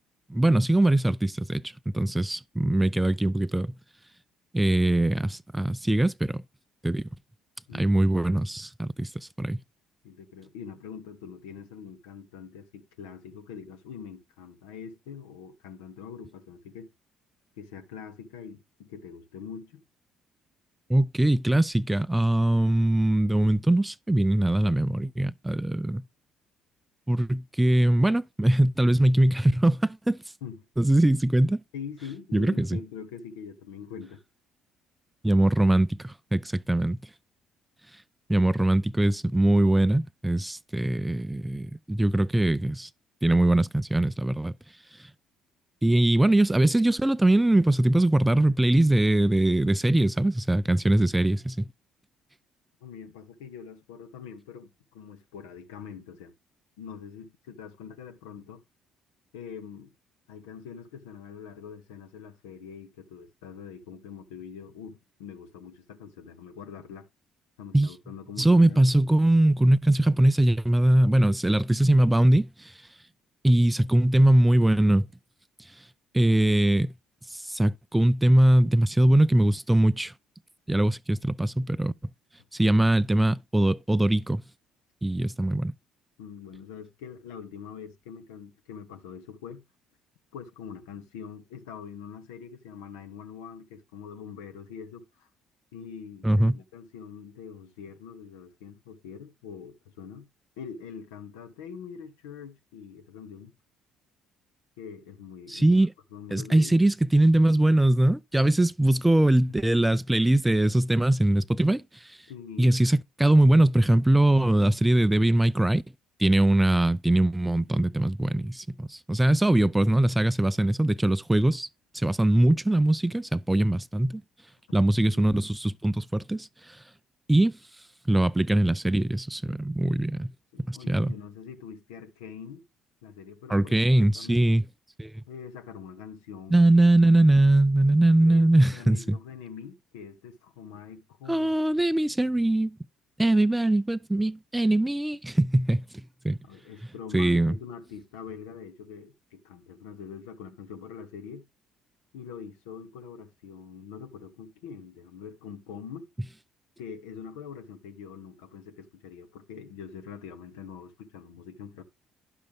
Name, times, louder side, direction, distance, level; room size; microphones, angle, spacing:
voice 1, 0.3-3.7 4.5-6.4 6.8-7.1 7.7-9.1 9.4-9.6 20.9-26.0 27.1-30.2 30.8-31.6 32.3-32.8 35.2-37.0 38.3-42.9 43.2-44.5 45.8-51.7 67.7-67.9 68.4-72.7 73.4-75.1 76.1-76.9 77.3-80.1 80.7-81.9 82.5-84.4 85.0-85.7 96.2-96.6 105.5-105.9 106.3-112.2 112.6-115.8 116.2-121.7 121.9-124.2 124.7-126.8 127.3-127.6 128.1-130.3 130.6-131.1 133.5-134.6 135.0-135.1 136.5-139.2 141.3-142.8 143.2-145.8 146.2-146.4 147.1-147.6, right 1 dB, 10° right, 0.4 m, -22 dB
voice 2, 10.0-16.9 17.6-19.8 30.4-30.7 31.7-34.2 52.8-56.3 56.8-58.6 59.3-59.9 60.3-67.1 67.6-68.8 86.2-89.6 90.3-95.3 95.7-100.3 100.6-103.5 104.8-106.8 112.3-112.7 125.1-125.3 130.5-132.6 133.0-133.8 134.1-134.5 135.2-136.7 138.2-141.5 146.4-151.4 152.1-156.1 156.8-161.8, left 7 dB, 80° left, 1.0 m, -43 dB
11.0 x 6.4 x 3.5 m
hypercardioid pair, 50°, 0 cm